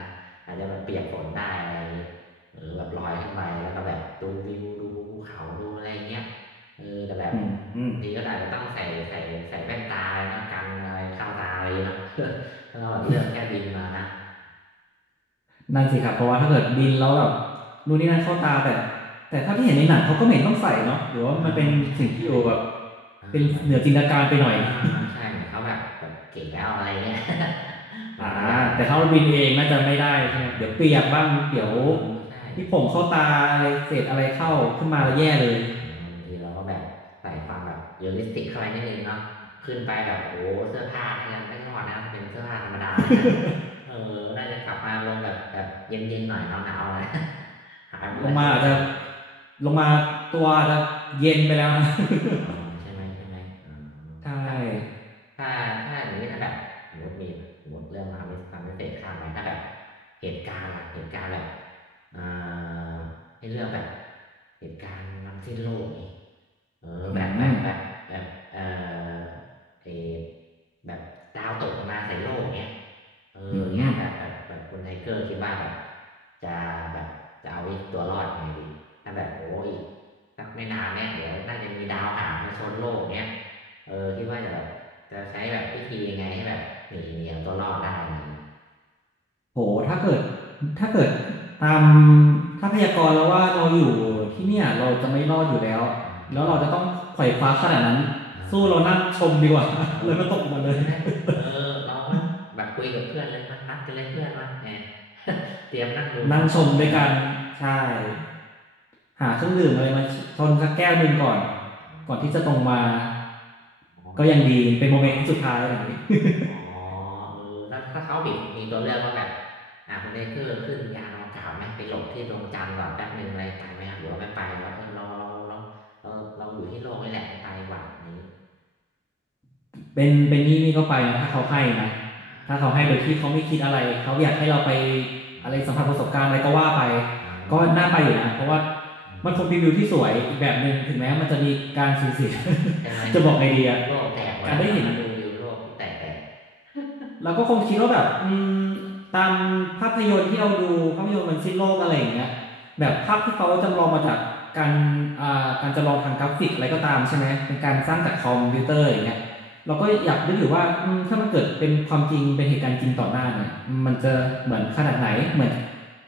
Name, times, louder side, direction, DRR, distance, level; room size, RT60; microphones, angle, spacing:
voice 1, 0.0-2.1 2.5-6.3 6.8-7.4 7.9-14.1 21.3-22.5 23.2-23.9 24.4-29.3 30.2-30.9 31.5-32.7 34.4-34.6 34.9-35.2 35.7-36.9 37.2-39.3 39.6-43.3 43.9-48.9 52.2-54.2 54.4-54.6 55.4-56.6 56.9-59.6 60.2-61.5 62.1-63.1 63.4-63.9 64.6-66.1 66.8-67.8 68.1-69.4 69.8-70.3 70.8-71.0 71.3-72.7 73.3-75.8 76.4-77.1 77.4-78.7 79.0-79.8 80.4-83.3 83.9-84.7 85.1-88.4 94.4-94.5 96.0-96.5 98.3-98.8 99.9-101.1 101.3-102.3 102.5-104.9 105.2-107.1 108.1-108.2 111.9-112.1 114.0-114.3 115.0-115.2 116.5-119.4 119.9-125.6 126.0-128.3 132.2-132.6 135.4-135.8 137.2-137.9 139.1-139.4 142.8-143.4 143.9-146.2 146.7-147.1 152.8-153.0 157.8-157.9, left 1 dB, 50° left, -4 dB, 2.4 m, -31 dB
voice 2, 7.3-8.0 15.7-17.3 17.9-18.8 19.3-22.6 23.3-24.7 28.2-32.0 32.7-35.7 43.1-43.5 48.1-48.8 49.6-50.0 50.3-50.8 51.1-52.4 54.2-54.8 67.1-67.6 73.5-73.9 89.6-90.2 90.6-95.9 96.3-96.9 97.1-98.1 98.5-100.9 106.2-108.3 109.2-110.1 110.3-111.6 112.1-113.1 114.2-116.2 129.7-131.9 132.5-135.1 135.4-137.0 137.5-138.6 139.2-143.8 144.4-145.0 147.2-152.3 152.8-154.2 154.5-159.1 159.7-165.5, equal, 15° left, -6 dB, 1.2 m, -20 dB
12.5 x 4.5 x 6.5 m, 1.3 s
head